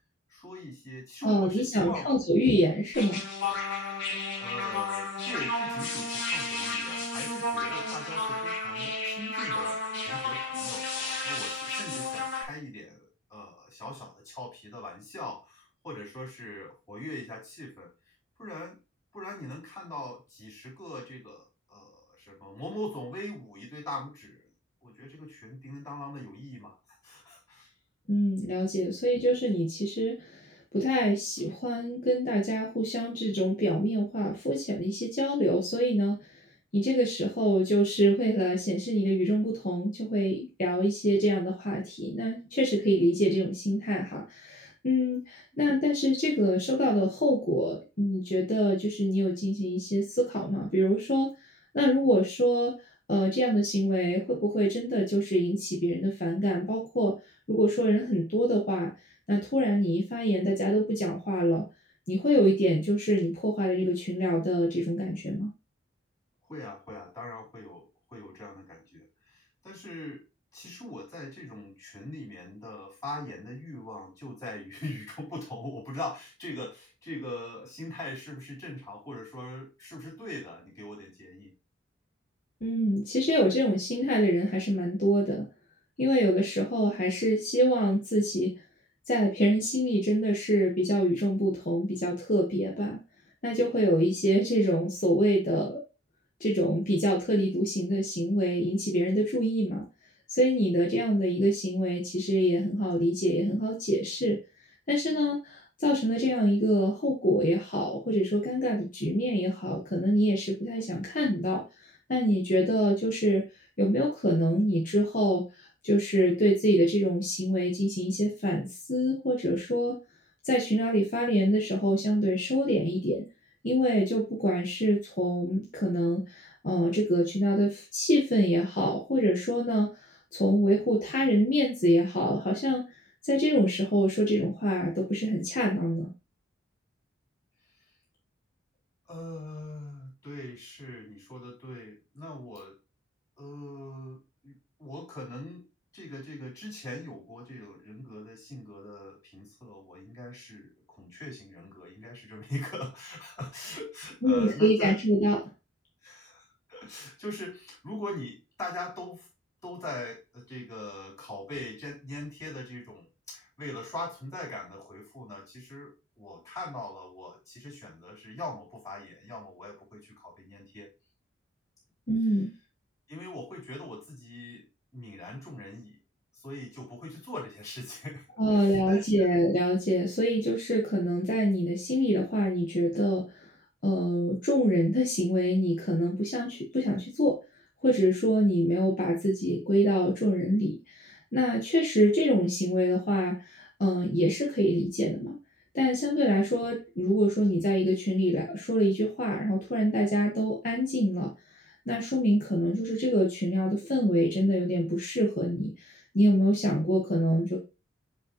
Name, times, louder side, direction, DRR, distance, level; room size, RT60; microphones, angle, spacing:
voice 1, 0.3-2.1 4.4-17.9 18.4-18.8 19.1-24.4 24.8-26.8 27.0-27.7 66.4-70.2 70.5-81.5 137.7-137.8 139.1-142.7 143.4-144.2 144.4-145.6 145.9-150.7 151.0-155.0 156.0-159.3 159.6-170.9 173.1-174.6 174.9-176.0 176.3-179.3, left 2 dB, 15° left, -8 dB, 3.6 m, -41 dB
voice 2, 1.2-3.2 28.1-36.2 36.7-51.3 51.7-52.7 53.1-57.1 57.5-58.9 59.3-61.6 62.1-65.5 82.6-85.4 86.0-88.5 89.1-93.0 93.4-95.8 96.4-99.8 100.3-104.4 104.9-113.4 113.8-120.0 120.4-123.2 123.6-132.8 133.2-136.1 154.2-155.4 172.1-172.5 178.4-183.5 183.8-187.4 187.8-195.4 195.7-201.3 201.9-207.6, equal, 40° left, -2 dB, 1.2 m, -26 dB
sound 1, 2.9-12.4, left 3 dB, 65° left, 2.0 m, -32 dB
7.6 x 5.2 x 3.0 m, 0.28 s
head